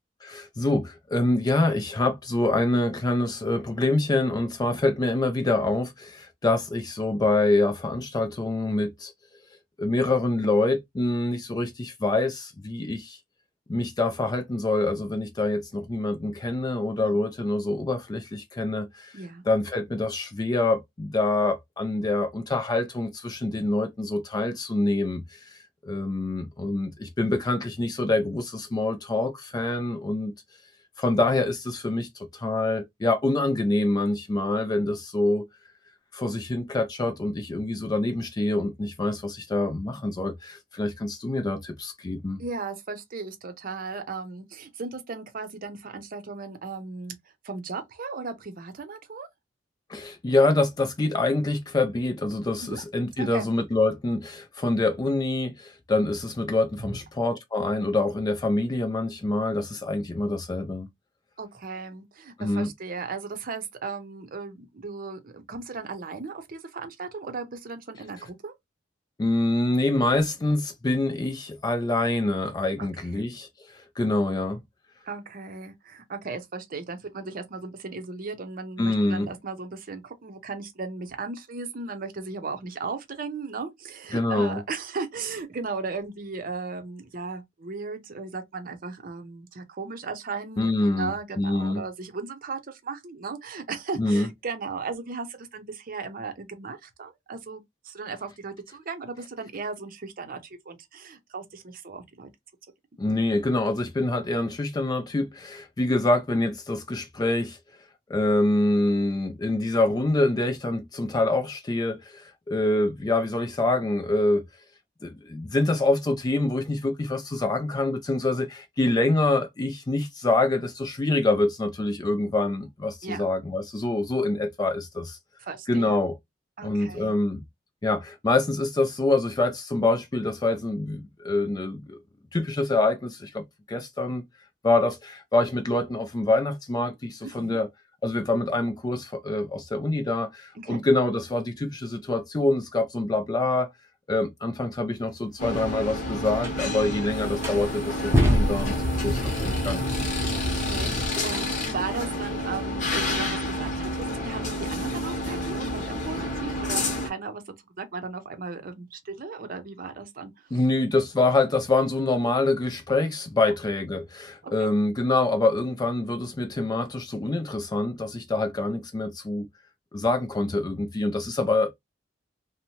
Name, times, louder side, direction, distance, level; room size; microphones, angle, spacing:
voice 1, 0.2-9.1 9.8-13.2 13.7-19.1 19.5-30.3 31.0-35.5 36.1-42.4 49.9-60.9 62.4-62.7 69.2-74.6 78.8-79.3 84.1-84.6 90.6-91.8 94.0-94.3 103.0-107.6 108.1-114.4 115.0-125.2 125.7-126.2 126.6-127.4 127.8-132.0 132.3-134.2 134.6-137.7 138.0-143.7 144.1-150.4 160.5-169.5 169.9-171.7, left 2 dB, 20° left, 0.3 m, -26 dB
voice 2, 42.4-47.2 47.4-49.3 52.7-52.8 53.2-53.5 61.4-68.5 72.8-73.2 75.0-102.3 123.0-123.2 125.4-126.0 126.6-127.1 137.2-137.6 140.6-140.8 150.6-153.9 154.2-160.3 164.4-164.5, right 4 dB, 50° right, 0.6 m, -36 dB
sound 1, 145.4-157.1, left 1 dB, 45° left, 0.8 m, -29 dB
sound 2, 146.4-146.6 147.2-151.5, equal, 15° right, 0.8 m, -27 dB
2.7 x 2.1 x 2.8 m
head